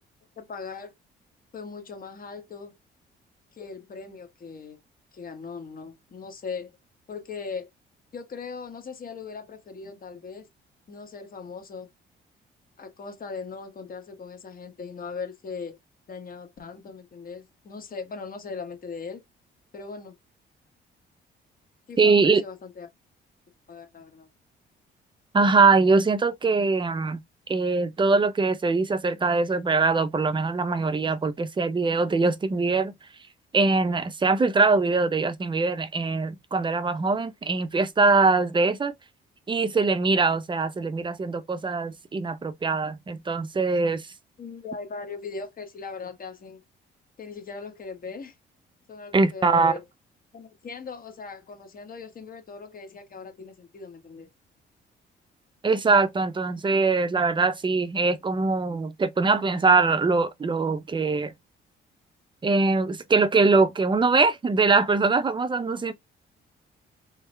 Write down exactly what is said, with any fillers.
que pagar fue mucho más alto que el premio que, que ganó, ¿no? No sé, porque yo creo, no sé si él hubiera preferido tal vez no ser famoso a costa de no encontrarse con esa gente y no haberse dañado tanto, ¿me entendés? No sé, bueno, no sé la mente de él, pero bueno, sí fue un Sí, precio bastante alto que pagar, la verdad. ajá, yo siento que mm, eh, todo lo que se dice acerca de eso es verdad, o por lo menos la mayoría, porque si hay videos de Justin Bieber, en, se han filtrado videos de Justin Bieber eh, cuando era más joven en fiestas de esas y se le mira, o sea, se le mira haciendo cosas inapropiadas. Entonces, Y hay varios videos que sí, la verdad, te hacen que ni siquiera los quieres ver, son algo feo de está, ver. Conociendo, o sea, conociendo a Justin Bieber, todo lo que decía que ahora tiene sentido, ¿me entendés? exacto, entonces la verdad sí, es como te pone a pensar lo, lo que eh, que lo que lo que uno ve de las personas famosas no siempre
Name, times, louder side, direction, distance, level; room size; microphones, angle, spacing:
voice 1, 0.4-0.9 1.5-2.8 3.5-4.8 5.1-6.7 7.1-7.7 8.1-10.5 10.9-11.9 12.8-15.8 16.1-19.2 19.7-20.1 21.9-22.9 23.7-24.3 44.4-46.6 47.2-48.3 48.9-49.8 50.3-54.3, left 5 dB, 45° left, 1.1 m, -39 dB
voice 2, 22.0-22.4 25.3-27.2 27.5-32.9 33.5-38.9 39.5-44.0 49.1-49.8 55.6-61.3 62.4-65.9, right 3 dB, 25° right, 0.5 m, -22 dB
3.5 x 2.0 x 3.3 m
cardioid pair, 90°, 20 cm